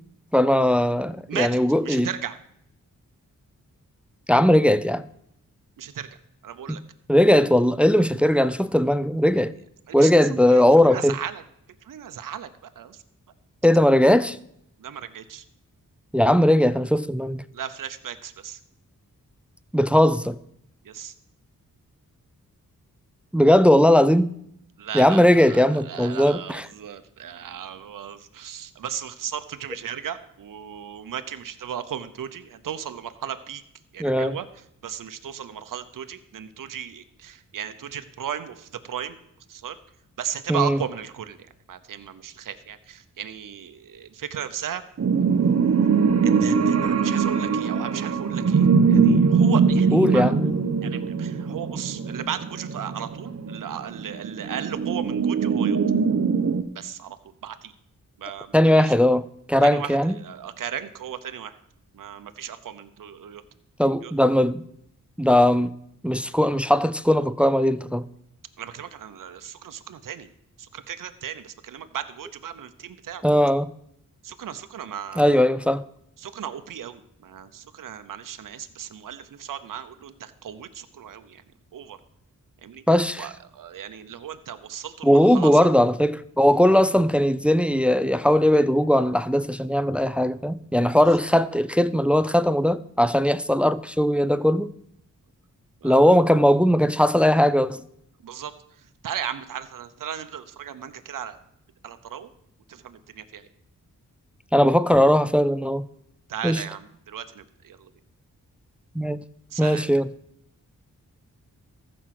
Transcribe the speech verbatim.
فانا يعني ماتت وجو... مش هترجع. يا عم رجعت يا عم. مش هترجع، انا بقول لك. رجعت والله، ايه اللي مش هترجع؟ انا شفت المانجا رجعت. مش ورجعت لازم تقول لي، بعورة كده. هزعلك. بتقول هزعلك بقى بس. ايه ده ما رجعتش؟ لا ما رجعتش. يا عم رجعت، انا شفت المانجا. لا فلاش باكس بس. بتهزر؟ يس. بجد والله العظيم. لا يا عم لا رجعت يا عم، بتهزر. لا بهزر يا عم بهزر. بس باختصار توجي مش هيرجع، وماكي مش هتبقى اقوى من توجي، هتوصل لمرحله بيك يعني آه. حلوه، بس مش توصل لمرحله توجي، لان توجي يعني توجي البرايم اوف ذا برايم باختصار، بس هتبقى اقوى من الكل يعني، ما تهم مش تخاف يعني. يعني الفكره نفسها ان إن- مش عايز اقول لك ايه، او مش عارف اقول لك ايه، يعني هو يعني قول يا ما عم. يعني هو بص، اللي بعد جوجو على طول، اللي اللي- اللي اقل قوه من جوجو هو يوتا، بس على طول بعديه. ما ما تاني واحد فيش. اه تاني كرانك واحد يعني. آه، كارانك هو تاني واحد. ما ما فيش اقوى من تو- يوتا. طب يو- ده م... ده مش سكو... مش حاطط سكونة في القائمة دي انت؟ طب انا بكلمك عن السكرة. سكرة تاني. سكرة كده كده التاني، بس بكلمك بعد جوجو بقى من التيم بتاع جوجو. اه. سكنة سكنة ايوه ايوه ما فاهم. سكنة او بي قوي. ما سكنة معلش انا اسف، بس المؤلف نفسه يقعد معاه يقول له انت قويت سكنة قوي يعني اوفر. فاهمني؟ فشخ. و... يعني اللي هو انت وصلته لمرحلة وهوجو صعبة. برضه على فكرة، هو كله أصلا كان يتزنق ي- يحاول يبعد هوجو عن الأحداث عشان يعمل أي حاجة، فاهم يعني؟ حوار بالظبط. الخت الختم اللي هو اتختمه ده عشان يحصل أرك شوية ده كله. لو هو ما كان موجود ما كانش حصل أي حاجة أصلا. بالظبط. تعالى يا عم، تعالى تعالى, تعالى نبدأ نتفرج على المانجا كده على على طراوة، وتفهم الدنيا فيها ايه. أنا بفكر أراها فعلا أهو. تعالى يا قشطة. عم دلوقتي نبدأ، يلا بينا. ماشي. سلام. ماشي يلا.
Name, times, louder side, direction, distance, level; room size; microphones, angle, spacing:
voice 1, 0.3-2.1 4.3-5.0 6.7-6.8 7.1-9.5 9.9-11.2 13.6-14.4 16.1-17.4 19.7-20.4 23.3-24.3 24.9-26.7 34.0-34.4 40.5-40.8 49.9-50.6 58.5-60.2 63.8-64.6 65.2-65.7 66.0-68.0 73.2-73.7 75.2-75.8 82.9-83.3 85.0-94.7 95.8-97.8 104.5-105.8 106.4-106.6 109.0-109.2 109.6-110.1, left 1 dB, 5° right, 0.4 m, -19 dB
voice 2, 1.3-2.4 5.8-6.1 6.4-6.8 9.9-11.4 11.9-12.5 12.8-13.0 14.8-15.4 17.5-18.6 20.8-21.1 24.8-33.6 33.9-34.5 34.8-39.2 39.5-39.8 40.2-41.4 41.7-44.8 46.2-50.3 50.8-55.8 56.8-57.2 57.4-57.7 58.2-58.9 59.6-61.6 61.9-63.4 64.0-64.1 68.6-70.3 70.7-73.4 74.2-75.4 76.2-81.4 81.7-82.0 82.6-82.8 83.2-85.6 95.8-96.2 98.2-98.5 99.0-101.4 101.8-102.3 102.7-103.5 106.3-107.9 109.5-109.9, right 9 dB, 75° right, 0.8 m, -36 dB
Forlorn Revelations, 45.0-56.6, right 5 dB, 50° right, 0.9 m, -22 dB
14.0 x 6.3 x 6.0 m
cardioid pair, 65°, 33 cm